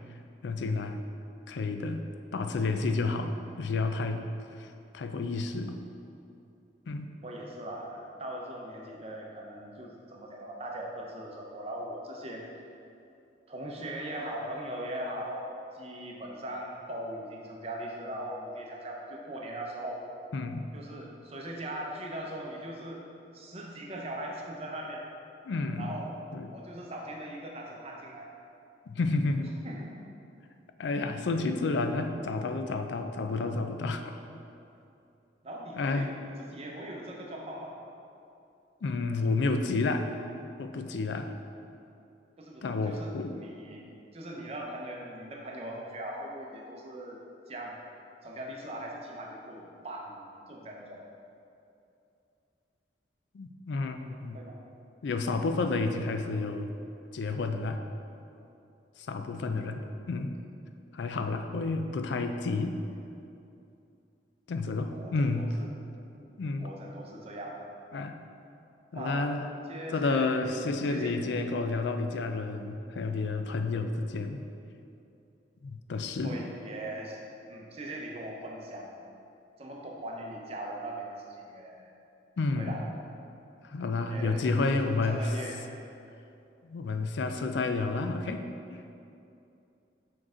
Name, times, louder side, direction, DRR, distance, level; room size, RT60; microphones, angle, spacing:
voice 1, 0.4-1.0 1.5-2.1 2.3-3.3 3.6-4.2 4.6-4.7 4.9-5.8 6.9-7.1 20.3-20.7 25.5-25.9 26.3-26.5 28.9-29.5 30.8-34.2 35.7-36.1 38.8-40.1 40.6-41.3 42.6-43.4 53.3-54.4 55.0-56.8 57.1-57.8 59.1-60.3 60.9-62.8 64.5-65.5 66.4-66.7 67.9-68.2 68.9-69.4 69.9-74.4 75.6-76.4 82.4-82.8 83.6-85.3 86.6-88.8, left 3 dB, 70° left, 7 dB, 0.4 m, -30 dB
voice 2, 7.2-12.6 13.5-20.0 20.7-23.0 23.3-25.0 25.8-26.1 26.5-28.3 29.0-29.1 29.6-29.9 35.4-37.8 42.4-43.9 44.1-47.2 47.5-47.8 48.2-51.1 54.3-54.6 59.3-59.9 64.7-65.7 66.1-66.2 66.6-67.6 68.9-69.4 69.7-71.2 76.2-77.2 77.5-78.9 79.6-81.9 82.5-82.8 84.0-84.4 85.0-85.6, right 1 dB, 35° right, -1 dB, 0.7 m, -40 dB
6.2 x 4.6 x 3.7 m, 2.7 s
head